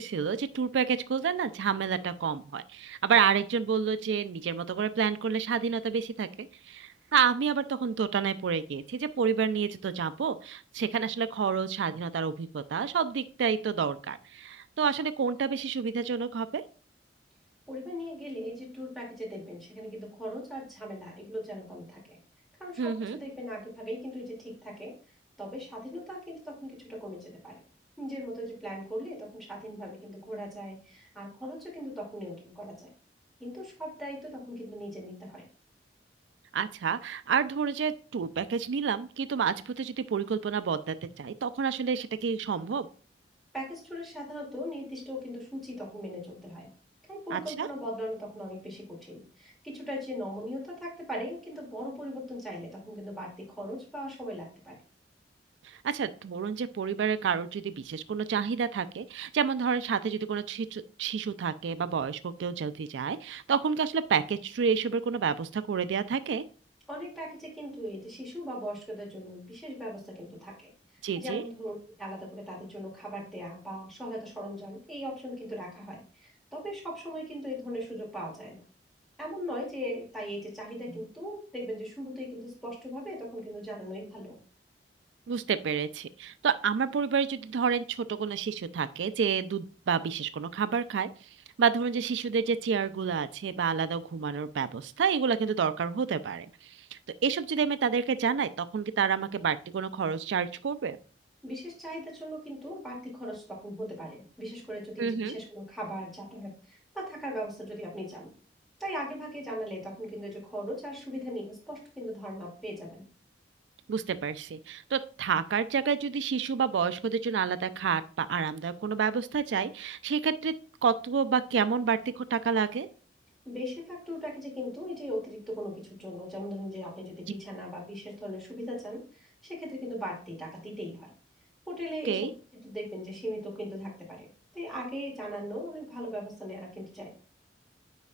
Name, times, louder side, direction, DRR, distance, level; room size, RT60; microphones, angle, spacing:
voice 1, 0.0-16.6 22.8-23.2 36.5-42.9 47.3-47.7 55.6-66.4 71.0-71.4 85.3-91.1 91.6-96.5 96.9-101.0 105.0-105.4 113.9-120.5 120.8-122.9 132.1-132.3, right 6 dB, 90° right, 14 dB, 0.4 m, -29 dB
voice 2, 17.7-22.2 22.6-24.9 25.4-27.6 28.0-32.9 33.4-35.4 43.5-46.7 47.1-54.8 66.9-70.7 71.2-78.6 79.2-84.4 101.4-108.3 108.8-113.1 123.4-131.1 131.7-132.3 132.6-137.1, equal, ahead, -3 dB, 2.5 m, -39 dB
9.5 x 4.1 x 2.4 m, 0.40 s
head